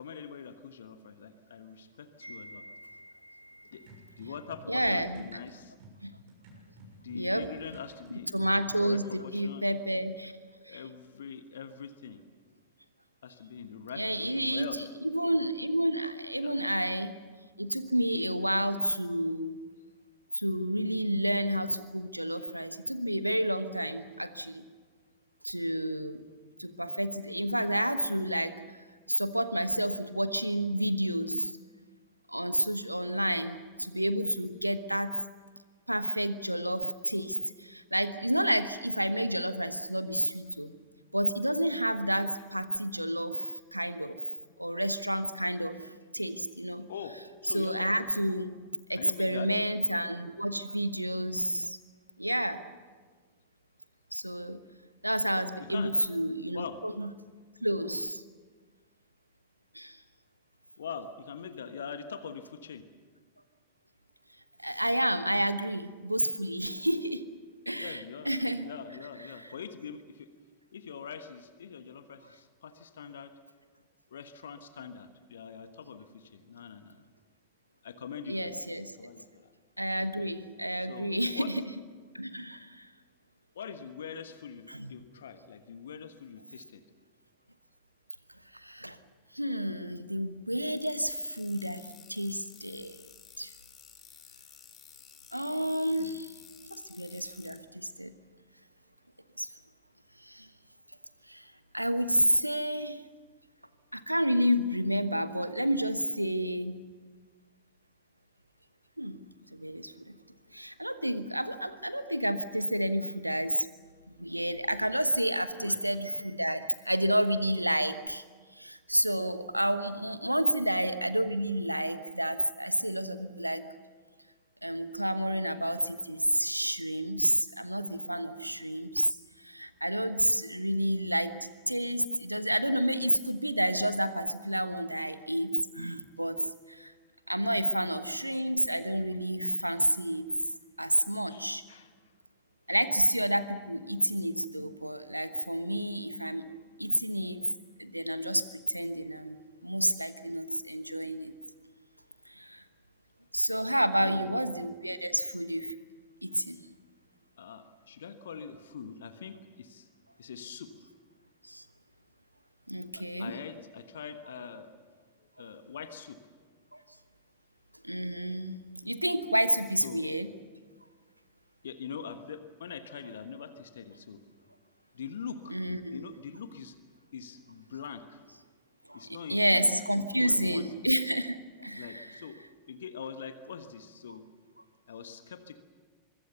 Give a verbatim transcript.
Comment anybody that cooks your own fries, like, I respect you a lot. The, the water proportion yeah. has to be nice. The yeah. ingredient has to be right proportion. Every everything has to be in the right yeah, proportion. What else? Even even even I, it took me a while to to really learn how to cook jollof rice. It took me a very long time actually to to perfect it. In fact, I had to like support myself watching videos on social online to be able to get that perfect jollof taste. Like, it's not like if I make jollof rice, it's not this sweet, but it doesn't have that party jollof kind of or restaurant kind of taste, you know. Oh, so, so I had to experiment and watch videos. Yeah. So that's how I got to wow. close. Wow, you can make that. You're at the top of the food chain. I am. I am mostly. yeah, yeah, yeah, yeah, yeah. For you to be, if, you, if your rice is, if your jollof rice is party standard, restaurant standard, you are at the top of the food chain. No, no, no. I commend you. Yes, yes. I commend you for that. I agree. I so agree. what? What is the weirdest food you, you've tried? Like the weirdest food you tasted? Hmm, the weirdest food I've tasted. Um, yes, I've tasted. Yes. I would say, I can't really remember, but let me just say, hmm, I don't think, I, I don't think I've tasted any food that's weird. I can just say I've tasted food that I don't really like. So, um, one thing that I don't really like that I see a lot of people like um, clamoring about it is shrimps. I'm not a fan of shrimps. I don't really like the taste. I don't know, it could be that it's just that particular one that I eat, but I'm not a fan of shrimps. I don't really fancy it as much. I like to see other people eating it though, but like for me, if I'm eating it, then I'm just pretending I'm most likely enjoying it. So how about you? What's the weirdest food you've eaten? Uh, should I call it a food? I think it's it's a soup. Okay. I, I ate. I tried uh, uh, white soup. Mm. You think white soup is so, weird? Yeah, you know, I've, when I tried it, I've never tasted it. So the look, mm. you know, the look is is blank. It's not interesting. Yes, confusing. Like, so again, I was like, what's this? So I was skeptical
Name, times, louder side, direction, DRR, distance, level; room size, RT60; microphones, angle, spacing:
voice 1, 0.0-2.6 3.7-3.9 4.2-5.7 7.0-8.3 8.8-9.7 10.6-12.2 13.2-14.9 16.4-16.5 22.4-22.5 46.9-47.7 48.9-49.5 55.6-55.9 56.5-56.8 60.8-62.8 67.7-68.3 68.6-70.3 70.7-73.3 74.1-77.0 77.8-78.6 79.0-79.5 80.8-81.5 83.5-86.8 96.0-96.1 115.6-115.8 138.1-138.2 141.3-141.9 143.9-144.0 154.0-154.4 157.4-159.9 160.2-160.7 163.0-164.7 165.4-166.2 169.8-170.1 171.6-174.2 174.9-175.6 175.9-176.8 177.1-178.2 178.9-179.8 180.1-180.9 181.8-182.4 182.7-184.2 184.9-185.6, left 7 dB, 65° left, 9 dB, 1.3 m, -43 dB
voice 2, 2.2-3.7 4.7-5.2 6.0-6.1 7.1-7.5 8.3-10.3 10.6-10.8 13.9-17.2 17.6-19.5 20.3-24.6 25.4-26.2 26.6-31.5 32.3-35.2 35.9-40.7 41.1-44.2 44.6-46.9 47.5-48.5 48.9-51.8 52.2-52.6 54.1-54.6 55.0-57.1 57.6-58.2 59.7-60.0 64.6-67.2 67.7-68.6 69.3-69.5 78.3-79.1 79.8-81.7 82.1-82.9 84.7-84.9 88.5-89.0 89.3-93.0 93.4-93.5 95.3-96.3 96.7-98.1 99.4-99.5 100.2-100.5 101.3-103.0 103.9-106.8 109.0-109.2 109.5-110.1 110.5-113.7 114.2-118.2 118.5-123.6 124.6-129.1 129.4-131.3 131.7-136.4 136.7-136.9 137.3-140.2 140.8-141.6 142.7-146.4 146.8-147.4 147.8-149.4 149.6-151.3 152.3-152.6 153.3-155.7 156.2-156.6 161.4-161.6 162.7-163.4 165.4-165.5 166.7-166.8 167.8-170.3 175.5-176.0 178.9-182.2, equal, 90° right, 12 dB, 1.1 m, -30 dB
sound 1, 3.9-9.0, right 1 dB, 50° right, 6.9 m, -54 dB
sound 2, 90.8-97.6, left 8 dB, 25° left, 3.2 m, -54 dB
24.5 x 23.0 x 6.9 m, 1.5 s
figure-of-eight pair, 90°, 0 cm